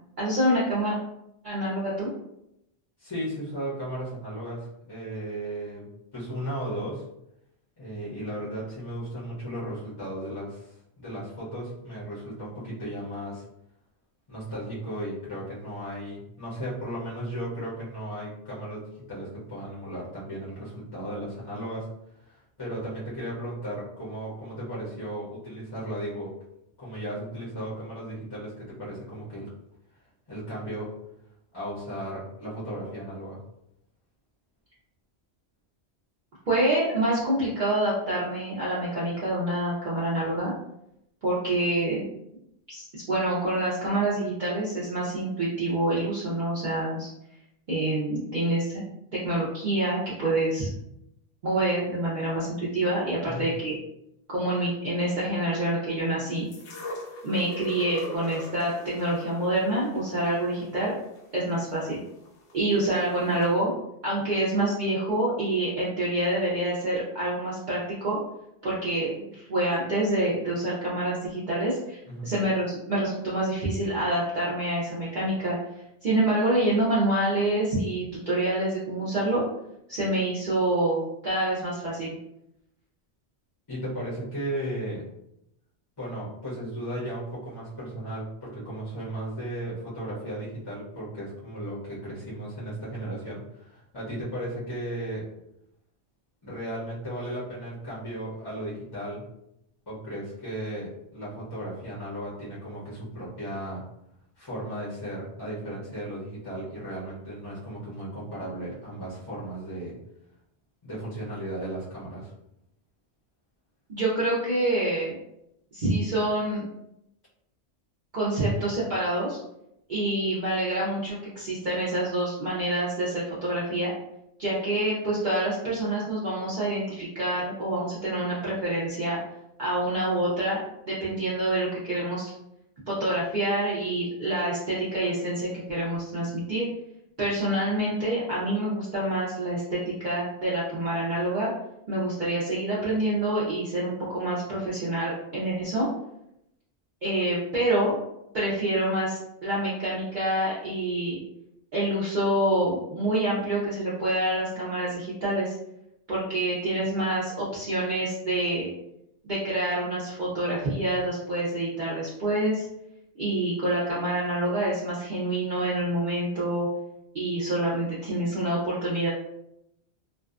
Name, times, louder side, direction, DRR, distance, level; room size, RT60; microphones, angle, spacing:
voice 1, 0.2-1.0 1.4-2.1 36.5-40.5 41.2-42.0 42.7-47.1 47.7-48.8 49.1-50.7 51.4-53.8 54.3-56.5 57.2-60.9 61.3-62.0 62.5-63.7 64.0-68.2 68.6-75.6 76.0-79.4 79.9-82.1 113.9-115.2 115.7-116.6 118.1-119.4 119.9-123.9 124.4-129.2 129.6-132.3 132.9-136.7 137.2-141.5 141.9-145.9 147.0-147.9 148.3-151.2 151.7-155.5 156.1-158.7 159.2-162.6 163.2-166.7 167.1-169.1, right 1 dB, 50° right, -7 dB, 0.7 m, -27 dB
voice 2, 3.0-5.9 6.1-7.0 7.8-13.4 14.3-21.9 22.3-26.3 26.8-29.5 30.3-30.9 31.5-33.4 53.2-53.5 72.1-72.3 83.7-85.1 86.0-95.3 96.4-99.2 99.9-103.8 104.4-110.0 110.8-112.3, right 1 dB, 25° left, -8 dB, 0.6 m, -35 dB
sound 1, 56.5-62.6 63.4-63.5, left 2 dB, 80° left, 0.9 m, -41 dB
2.6 x 2.2 x 2.3 m, 0.82 s
omnidirectional pair, 1.2 m